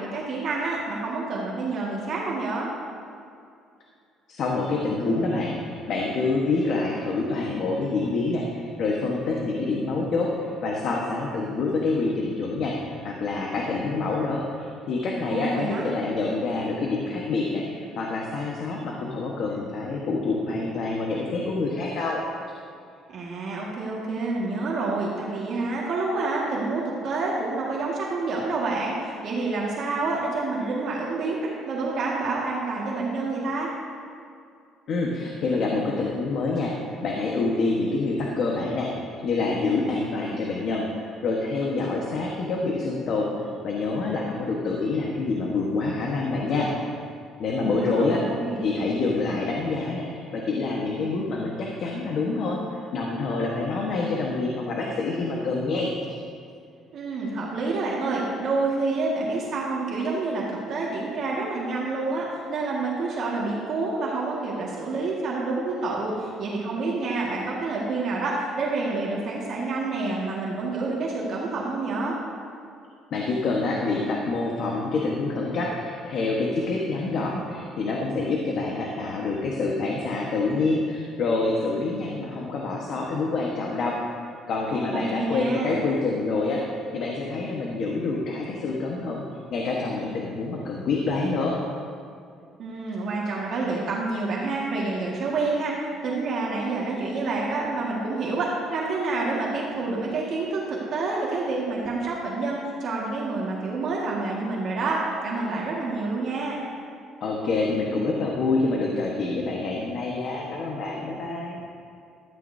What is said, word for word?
Các kỹ năng á, mà không có cần mình phải nhờ người khác không vậy? Sau một cái tình huống đó bạn, bạn cứ viết lại thử toàn bộ cái diễn biến nè, rồi phân tích những cái điểm mấu chốt và so sánh từng bước với cái quy trình chuẩn nha, hoặc là cả tình huống mẫu nữa. Thì cách này á, Ồ nó vậy giúp cho hả? bạn nhận ra được cái điểm khác biệt nè, hoặc là sai sót mà cũng không có cần phải phụ thuộc hoàn toàn vào nhận xét của người khác đâu. À, ok ok mình nhớ rồi. Tại vì hả, có lúc á, tình huống thực tế cũng đâu có giống sách hướng dẫn đâu bạn. Vậy thì làm sao á, để cho mình linh hoạt ứng biến á, mà vẫn đảm bảo an toàn cho bệnh nhân vậy ta? Ừm, khi mà gặp một cái tình huống mới nha, bạn hãy ưu tiên những cái nguyên tắc cơ bản nè, như là giữ an toàn cho bệnh nhân, rồi theo dõi sát cái dấu hiệu sinh tồn và nhớ là không được tự ý làm cái gì mà vượt quá khả năng bạn nha. Để mà bối rối á, Ừm. thì hãy dừng lại đánh giá nè và chỉ làm những cái bước mà mình chắc chắn là đúng thôi. Đồng thời là phải nói ngay cho đồng nghiệp hoặc là bác sĩ khi mà cần nha. Ừm, hợp lý đó bạn ơi. Đôi khi á, bạn biết sao hông? Kiểu, giống như là, thực tế diễn ra rất là nhanh luôn á, nên là mình cứ sợ là bị cuốn và hông có kịp là xử lý sao nó đúng thứ tự. Vậy thì không biết nha, bạn có cái lời khuyên nào đó để rèn luyện được phản xạ nhanh nè, mà mình vẫn giữ được cái sự cẩn thận hông vậy? Bạn chỉ cần á, luyện tập mô phỏng những cái tình huống khẩn cấp theo cái checklist ngắn gọn thì nó cũng sẽ giúp cho bạn á, tạo được cái sự phản xạ tự nhiên rồi xử lý nhanh mà không có bỏ sót cái bước quan trọng đâu. Còn khi mà Ô bạn đã quen với cái nha. quy trình rồi á thì bạn sẽ thấy là mình giữ được cả cái sự cẩn thận ngay cả trong những tình huống mà cần quyết đoán nữa. Ừm, quan trọng là phải luyện tập nhiều bạn ha, rồi dần dần sẽ quen ha. Tính ra nãy giờ nói chuyện với bạn đó mà mình cũng hiểu á, làm thế nào để mà tiếp thu được mấy cái kiến thức thực tế về cái việc mà chăm sóc bệnh nhân cho những cái người mà, kiểu, mới vào nghề như mình rồi đó. Cảm ơn bạn rất là nhiều luôn nha. Ok thì mình cũng rất là vui khi mà được trò chuyện với bạn ngày hôm nay nha. Cảm ơn bạn. Bye bye.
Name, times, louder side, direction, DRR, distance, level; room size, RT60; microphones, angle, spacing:
voice 1, 0.0-2.7 15.3-15.9 23.1-33.7 47.5-48.6 56.9-72.2 84.9-85.8 92.6-95.8 96.0-106.6, right 3 dB, 50° right, -4 dB, 1.8 m, -28 dB
voice 2, 4.3-22.2 34.9-43.3 43.6-46.7 47.4-48.2 48.5-55.9 73.1-84.0 84.5-89.2 89.5-91.6 107.2-111.6, left 3 dB, 50° left, -2 dB, 1.3 m, -27 dB
15.0 x 13.0 x 2.8 m, 2.4 s
cardioid pair, 155°, 0 cm